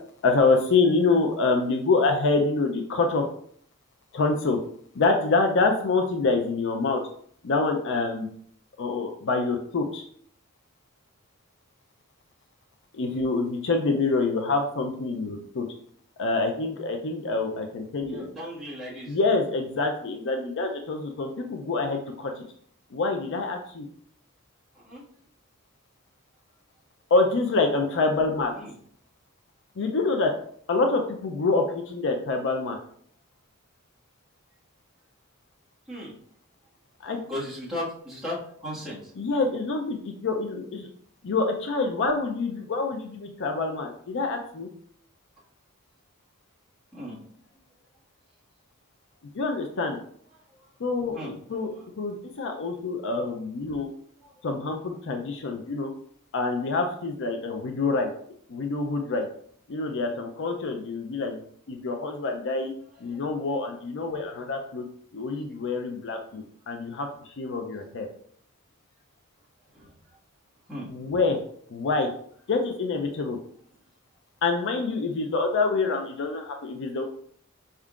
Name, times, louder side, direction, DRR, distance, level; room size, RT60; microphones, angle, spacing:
voice 1, 0.2-3.3 4.1-4.6 5.0-7.0 7.4-8.3 8.8-10.0 12.9-15.7 16.2-18.3 19.1-22.3 22.9-23.8 27.1-28.5 29.8-30.3 30.7-32.8 37.0-37.2 39.2-40.9 41.2-44.7 49.3-50.0 50.8-51.7 52.0-53.9 54.4-55.9 56.3-58.1 58.5-59.3 59.7-61.4 61.7-62.7 63.0-64.8 65.1-68.1 70.9-71.4 71.7-72.1 72.5-73.4 74.4-77.0, left 3 dB, 60° left, 4 dB, 0.5 m, -26 dB
voice 2, 18.1-19.2 24.7-25.0 28.6-28.8 35.9-36.1 37.3-39.1 46.9-47.2 50.3-50.6 51.1-51.8 54.2-54.3 63.1-63.2 69.7-69.9 70.7-70.9, left 1 dB, ahead, -10 dB, 1.6 m, -37 dB
5.4 x 3.6 x 2.4 m, 0.62 s
head